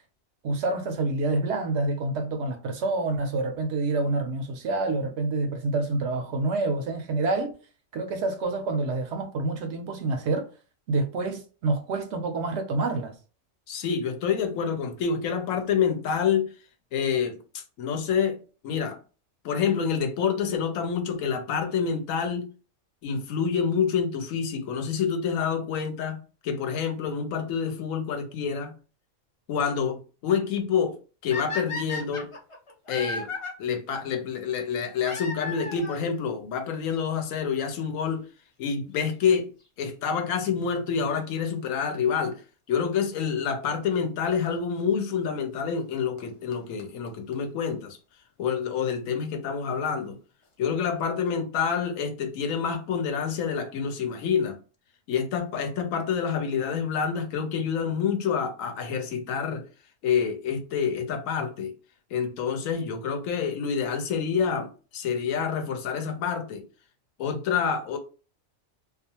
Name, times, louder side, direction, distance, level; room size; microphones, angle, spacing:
voice 1, 0.4-7.5 7.9-10.5 10.9-13.1, right 3 dB, 65° right, 0.8 m, -27 dB
voice 2, 13.7-16.5 16.9-19.0 19.4-22.5 23.0-28.7 29.5-31.0 31.2-32.3 32.9-33.3 33.6-38.2 38.6-39.5 39.8-42.4 42.7-48.0 48.4-50.2 50.6-54.6 55.1-59.6 60.0-61.7 62.1-66.6 67.2-68.0, left 6 dB, 80° left, 1.0 m, -27 dB
sound 1, 31.3-33.5 35.0-36.1 37.0-37.1 37.8-37.9 38.1-38.2 40.1-40.3 43.1-43.2 44.3-44.4 45.8-45.9 46.2-46.3 46.5-46.6 46.8-46.9 47.1-47.2 47.3-47.4 47.6-47.7, left 3 dB, 45° left, 0.4 m, -35 dB
2.4 x 2.4 x 2.7 m
omnidirectional pair, 1.4 m